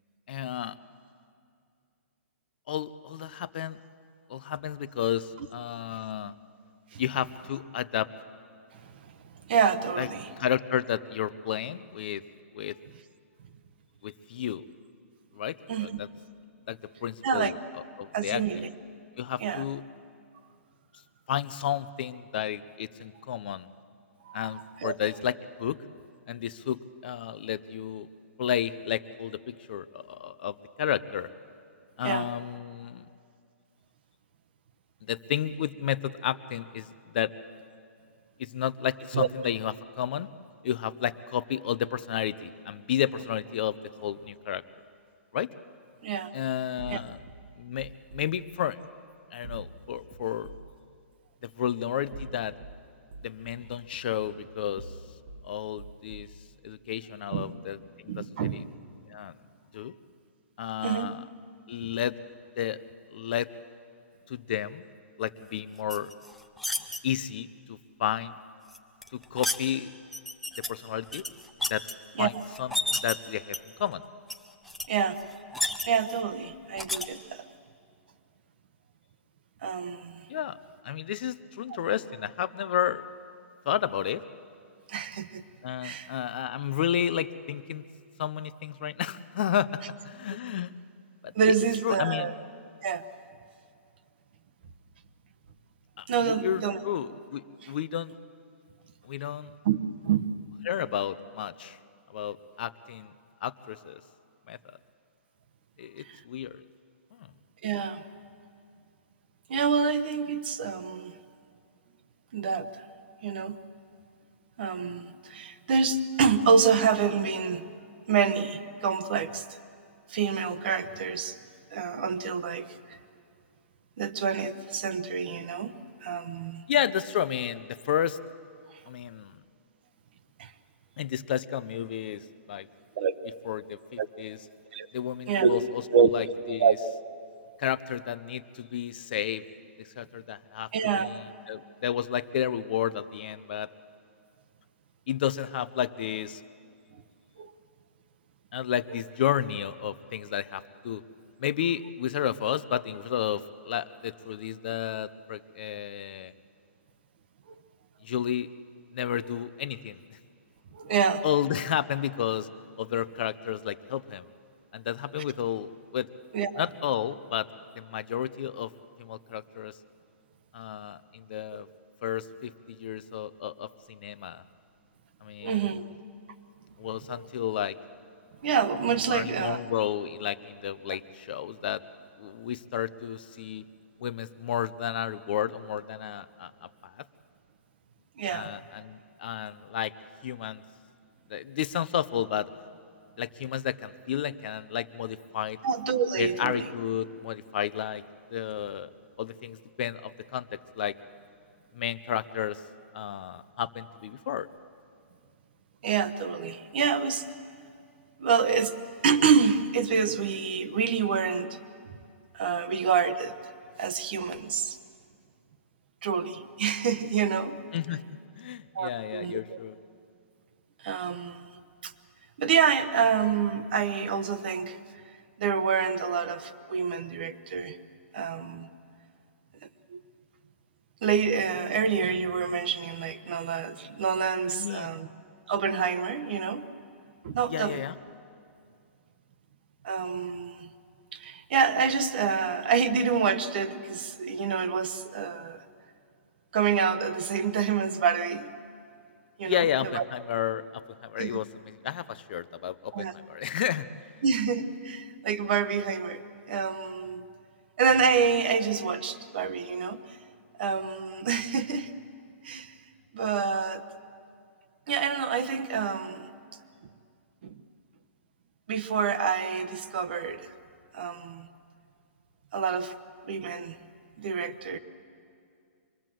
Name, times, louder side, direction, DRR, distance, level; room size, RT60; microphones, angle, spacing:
voice 1, 0.3-0.8 2.7-3.8 4.3-6.3 7.0-8.1 10.0-10.1 10.4-12.2 12.5-12.8 14.0-14.6 15.3-16.1 16.7-18.6 19.2-19.8 21.3-23.7 24.3-25.8 26.3-28.1 28.4-31.3 32.0-33.1 35.0-37.3 38.4-40.3 40.6-44.6 45.3-45.5 46.3-47.2 47.6-48.8 49.3-50.5 51.4-52.5 53.2-54.9 55.4-56.3 56.6-58.6 59.1-59.4 59.7-59.9 60.6-61.2 61.7-62.2 62.6-62.8 63.1-63.5 64.3-64.8 65.2-66.1 67.0-68.3 69.1-69.9 70.6-71.2 71.6-71.9 72.2-72.3 72.6-74.0 80.3-80.6 80.8-83.0 83.7-84.2 85.6-87.8 88.2-89.7 90.0-90.7 91.2-91.5 91.8-92.3 96.0-98.1 99.0-99.5 100.6-101.8 102.1-103.1 103.4-104.0 104.5-104.6 105.8-106.6 107.2-107.3 126.7-128.2 128.9-129.4 131.0-132.7 133.4-134.4 134.9-136.8 137.6-139.5 139.8-143.7 145.1-146.4 148.5-151.0 151.4-156.3 158.0-158.5 158.9-160.2 160.9-161.0 161.2-162.5 162.8-164.3 164.7-166.1 166.6-167.5 167.8-168.7 169.0-169.8 170.5-171.7 172.0-174.4 175.2-175.8 176.8-177.8 179.1-181.8 182.2-183.6 184.0-187.0 188.3-189.9 190.2-190.6 191.3-192.5 193.2-195.6 196.2-198.0 198.3-198.9 199.2-201.0 201.7-202.6 202.9-204.5 217.7-219.8 234.5-234.9 237.5-237.9 249.5-254.1, left 10 dB, 45° left, 14 dB, 0.6 m, -31 dB
voice 2, 9.5-10.3 15.7-16.0 17.2-17.5 18.1-18.7 19.4-19.6 24.3-24.4 24.8-24.9 32.0-32.3 39.1-39.3 46.0-46.3 46.9-47.0 57.3-57.5 58.1-58.6 60.8-61.1 61.8-61.9 72.2-72.3 74.9-75.2 75.9-77.4 79.6-80.3 84.9-85.4 85.8-86.2 91.3-92.3 92.8-93.0 96.1-96.8 99.6-100.3 106.0-106.2 107.6-108.0 109.5-111.1 112.3-112.7 113.2-113.6 114.6-117.6 118.1-119.4 120.1-121.3 121.7-122.7 124.0-125.7 126.0-126.6 130.4-130.5 133.0-133.1 134.0-134.1 134.7-134.9 135.3-135.6 135.9-136.1 136.5-136.7 140.7-141.1 147.4-147.5 160.7-161.2 166.3-166.6 175.4-175.9 177.1-177.3 178.4-179.6 188.2-188.5 195.6-196.7 205.8-207.2 208.2-208.7 209.0-211.6 212.3-213.3 213.8-214.8 216.0-217.6 218.7-219.4 220.8-221.5 221.8-221.9 222.4-224.8 225.4-227.8 228.1-228.7 229.9-230.0 231.0-235.1 235.5-236.7 237.2-237.8 239.8-240.7 241.1-245.6 246.5-248.5 249.4-250.0 251.2-251.4 252.9-253.1 254.2-256.2 256.5-257.2 257.8-260.0 260.6-261.9 262.4-262.7 263.1-263.8 264.9-266.3 267.4-267.6 268.7-270.5 270.9-271.5 272.5-272.9 273.2-273.7 274.2-274.8, right 6 dB, 45° right, 13 dB, 1.0 m, -27 dB
sound 1, 46.8-48.3 49.4-50.8 51.9-52.8 53.1-55.4 55.8-56.4, right 2 dB, 30° right, 1.5 m, -44 dB
sound 2, 65.9-67.0 68.7-69.6 70.1-70.7 71.1-71.9 72.5-73.1 73.5-73.9 74.3-74.4 74.7-74.9 75.2-76.2 76.8-77.1, left 1 dB, ahead, 0.6 m, -31 dB
25.0 x 21.5 x 7.6 m, 2.4 s
hypercardioid pair, 170°, 7 cm